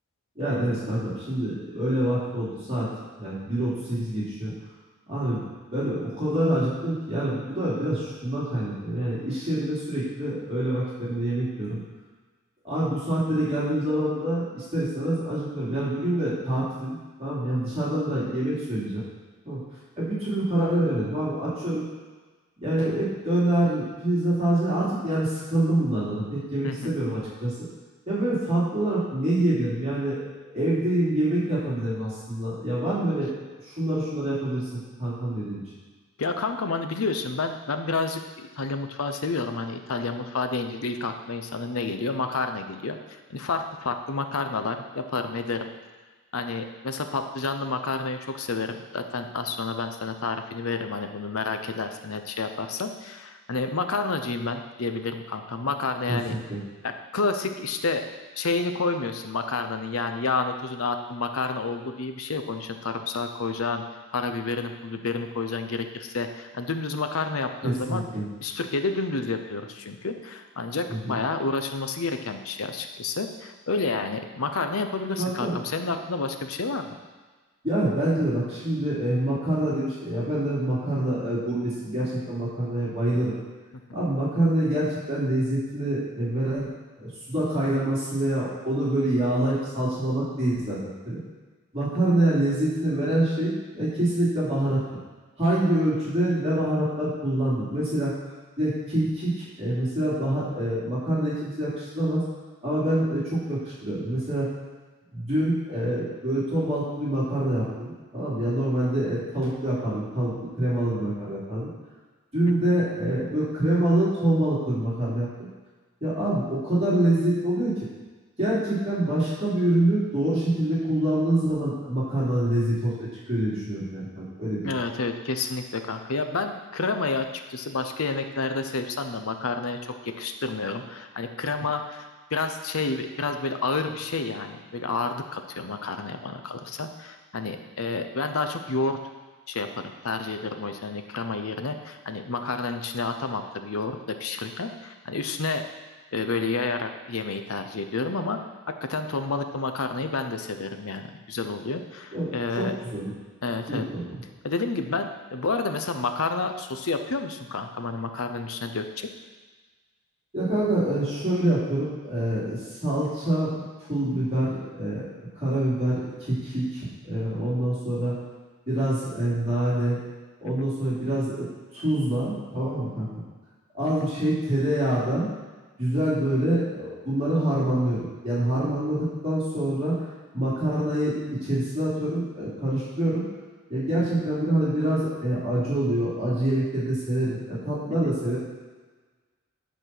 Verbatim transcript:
Ya Deniz kankam, şimdi öğle vakti oldu, saat yani bir otuz sekiz geçiyor. Abi ben o kadar acıktım ki, yani bu da biraz şundan kaynaklanıyor. Yani iş yerinde sürekli öğle vakitlerinde yemek yiyorum. Abi bu saatte de geldiğim zaman da ister istemez acıkıyorum. Yani bugün de tatilim, tamam mı? Yani dışarıdan da yemek söyleyeceğim. Tamam. Ya bir türlü karar veremedim abi, açıyorum. Yani hep döner, pizza tarzı, artık yani sıkıldım bunlardan da. Pek Hı yemek hı. istemiyorum açıkçası. Ya böyle farklı olarak ne yiyebilirim? Yani evde yemek yapabilirim aslında. Ya var mı böyle şunları şunları yapabilirsin kankam dediğim bir şey? Ya kankam hani biliyorsun ben ben birazcık İtalyan mutfağı seviyorum. Hani İtalyan mutfağı deyince de ilk aklına insanın ne geliyor? Makarna geliyor. Hani farklı farklı makarnalar yaparım ederim. Hani mesela patlıcanlı makarnayı çok severim. Zaten az sonra ben sana tarifini veririm. Hani bunu merak edersen et şey yaparsan. Hani makarnacıyım ben diyebilirim kankam. Makarna yani Kesinlikle. ya klasik işte şeyini koymuyorsun makarnanın, yani yağını tuzunu attın makarna oldu diye bir şey yok. Onun için sarımsak koyacaksın, karabiberini, pul biberini koyacaksın gerekirse. Hani dümdüz makarna yaptığın zaman Kesinlikle. biz Türkiye'de dümdüz yapıyoruz çünkü. Hı Ancak hı. bayağı uğraşılması gereken bir şey açıkçası. Öyle yani makarna yapabilirsin Kankam, kankam. Senin aklında başka bir şey var mı? yani bence de bak şimdi, e, makarna demişken, ya ben de makarna e, gurmesiyim. Gerçekten makarnaya bayılırım. Hı hı. Abi makarnaya gerçekten lezzetini e, veren e, suda kaynaması veya onu böyle yağlayıp salçalamak değil zaten. Değil. Makarnaya lezzetini veren şey e, kesinlikle baharatı. Hangi ölçüde ne baharatlar kullandım? Mesela de kekik, e, mesela bah e, makarnaya kimse yakıştıramaz ama ben e, çok yakıştırıyorum. Mesela dün e, böyle ton balıklı bir makarna yaptım. Tamam mı? Ya normalde e, tavuklu yapardım. Tavuklu kremalı bir makarna yapardım. Dün de e, böyle kremalı ton balıklı bir makarna yaptım. Ya abi o kadar lezzetli oluyor ki. Gerçekten başka bir ürünü doğru şekilde kullandığın zaman makarnanın lezzeti ortaya çıkıyor diye düşünüyorum yani. Kanka. Öyle diyeyim. Evet evet kesinlikle kanka. Ya ben kremayı açıkçası başka yemeklerde sevsem de makarnaya çok yakıştırmıyorum. Hani krema biraz şey, biraz böyle ağır bir şey yani. Böyle ağırlık katıyor makarnaya bana kalırsa. Hani e, ben daha çok yoğurt şey yaparım, tercih ederim o yüzden hani krema yerine. Hani makarnanın içine atamam tabii yoğurt da pişirirken. Hani üstüne e, böyle yayarak yemeyi tercih ediyorum ama hakikaten ton balıklı makarnayı ben de severim yani. Güzel oluyor. O çok E, güzel. evet evet. Buyur kanka. E dediğim gibi ben e, bu arada mesela makarna sosu yapıyor musun kanka? Hani makarnanın üstüne dökecek. Ya kanka, e, şöyle yapıyorum. E, salça, pul biber, e, karabiber, kekik, e, ondan sonra biraz e, nane, ondan sonra biraz e, tuzla, tamam mı kanka? Az bir şey tereyağda güzel böyle e, bunları harmanlıyorum. Yani harmanladıktan sonra makarnayı içerisine atıyorum, e, karıştırıyorum. Ya gerçekten bir hani biraz e, acı oluyor. Acı yemekleri de severim. E, tatlılar da severim.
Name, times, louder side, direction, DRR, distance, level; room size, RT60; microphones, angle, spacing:
voice 1, 0.3-2.9 3.2-4.5 5.1-5.4 5.7-11.8 12.6-19.0 19.4-19.6 20.0-21.9 22.6-27.5 28.1-30.2 30.5-33.4 33.6-35.6 56.1-56.2 56.5-56.6 67.6-68.2 70.9-71.2 75.2-75.6 77.6-83.4 83.9-86.7 87.0-91.2 91.7-94.8 95.4-98.1 98.6-102.2 102.6-104.5 105.1-111.7 112.3-115.5 116.0-117.9 118.4-124.7 152.1-152.3 152.5-153.1 153.7-154.0 160.3-168.1 168.7-170.0 170.4-171.4 171.7-173.1 173.7-175.3 175.8-180.0 180.3-183.2 183.7-188.4, right 1 dB, 30° right, -9 dB, 3.2 m, -26 dB
voice 2, 36.2-45.7 46.3-56.4 56.8-58.0 58.4-63.8 64.1-68.0 68.4-77.0 124.6-139.0 139.5-145.6 146.1-148.4 148.8-152.8 153.4-153.9 154.4-159.1 170.4-170.5 188.0-188.1, left 4 dB, 90° left, 7 dB, 0.8 m, -29 dB
11.0 x 4.3 x 6.1 m, 1.3 s
head